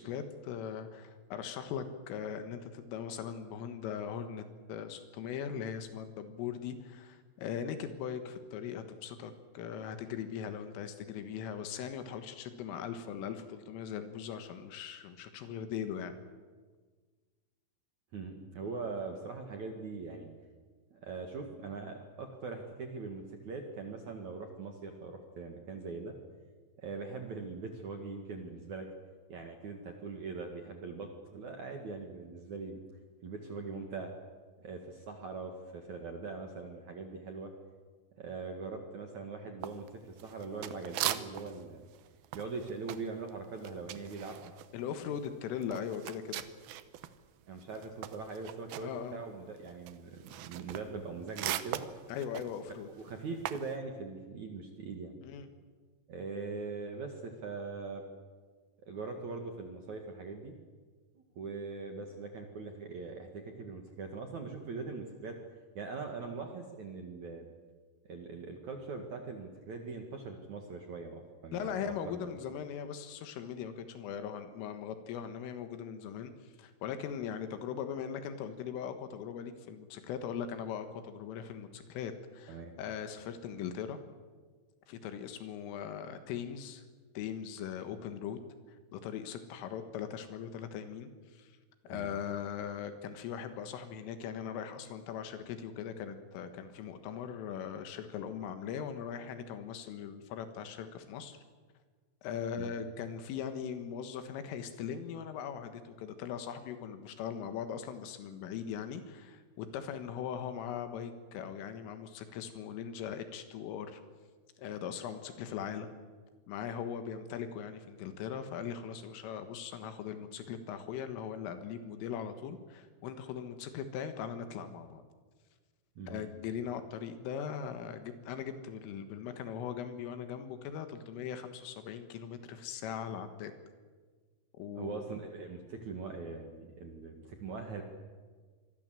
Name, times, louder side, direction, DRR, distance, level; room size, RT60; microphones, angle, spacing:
voice 1, 0.0-16.1 44.7-46.4 48.8-49.2 52.1-52.9 55.2-55.5 71.5-84.0 84.9-86.8 87.2-88.4 88.7-91.6 91.9-101.4 102.2-114.0 114.6-115.9 116.5-125.0 126.1-133.5 134.6-135.0, left 8 dB, 85° left, 8 dB, 4.1 m, -40 dB
voice 2, 18.1-20.3 20.9-26.2 26.8-28.9 29.3-32.8 33.2-34.1 34.6-37.5 38.2-41.8 42.3-44.4 47.5-51.8 53.0-55.2 56.1-58.1 58.9-60.5 61.4-65.4 65.7-67.5 68.0-71.8 72.0-72.2 82.5-82.7 91.9-92.1 102.6-102.7 126.0-126.2 134.8-137.8, right 4 dB, 55° right, 4 dB, 2.3 m, -41 dB
sound 1, 39.6-41.6 41.9-47.2 47.5-53.7, right 13 dB, 85° right, 2.1 m, -40 dB
26.5 x 22.0 x 7.7 m, 1.4 s
omnidirectional pair, 5.7 m